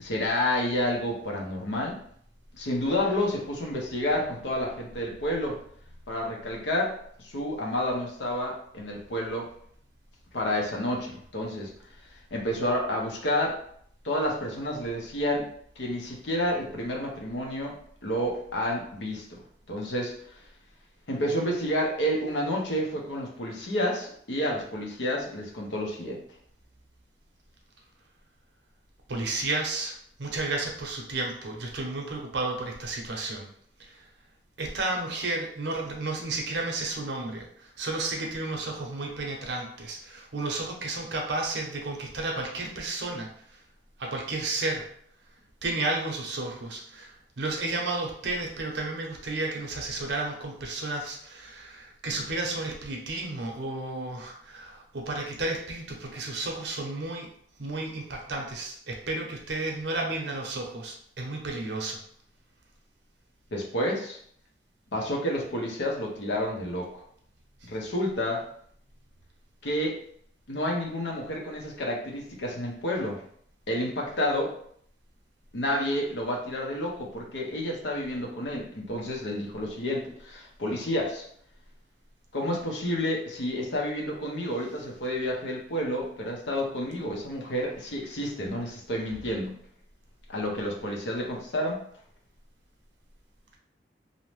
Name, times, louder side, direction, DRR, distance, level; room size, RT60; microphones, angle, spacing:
voice 1, 0.0-2.0 2.5-5.6 6.1-9.5 10.3-11.7 12.3-13.6 14.0-15.5 15.8-17.8 18.0-19.4 19.7-20.1 21.1-26.2 63.5-64.2 64.9-67.0 67.6-68.5 69.6-70.0 70.5-73.2 73.7-74.5 75.5-81.3 82.3-89.5 90.3-91.8, left 1 dB, 75° left, -1 dB, 0.7 m, -30 dB
voice 2, 29.1-29.9 30.2-33.5 34.6-43.3 44.0-44.8 45.6-57.3 57.6-62.0, right 2 dB, 70° right, 0 dB, 0.6 m, -32 dB
2.6 x 2.1 x 3.1 m, 0.63 s
head